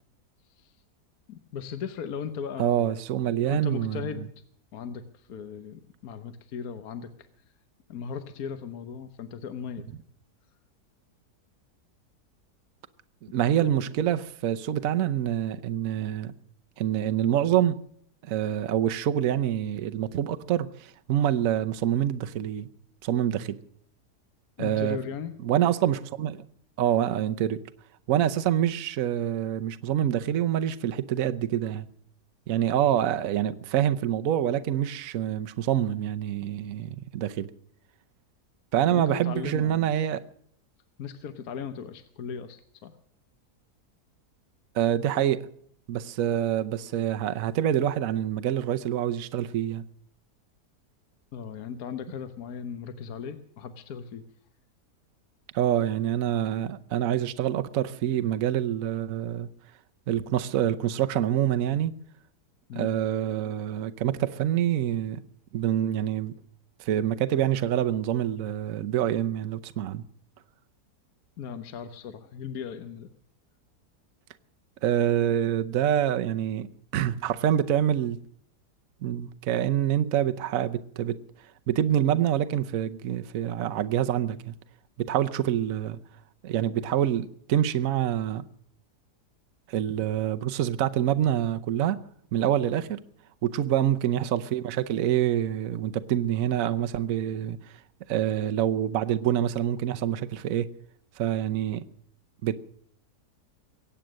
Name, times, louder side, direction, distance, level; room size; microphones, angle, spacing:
voice 1, 1.3-2.9 3.4-4.3 4.7-7.1 7.9-9.9 13.7-13.9 24.6-25.3 38.9-40.0 41.0-42.9 51.3-54.2 62.7-62.9 71.4-73.1 93.7-93.9, left 7 dB, 65° left, 1.4 m, -37 dB
voice 2, 2.6-4.1 13.2-16.3 16.8-17.8 18.2-22.7 23.0-23.6 24.6-25.0 25.4-26.4 26.8-27.6 28.1-31.9 32.5-37.5 38.7-40.2 44.7-45.5 45.9-49.9 55.5-59.5 60.1-61.9 62.7-65.2 65.5-66.3 66.8-70.0 74.8-76.7 76.9-78.2 79.0-81.2 81.7-84.5 85.0-86.0 86.4-88.5 89.7-92.0 92.3-93.0 93.4-97.6 98.1-100.7 101.2-101.8 102.4-102.6, right 11 dB, 60° right, 1.1 m, -26 dB
23.0 x 9.0 x 6.4 m
omnidirectional pair, 1.7 m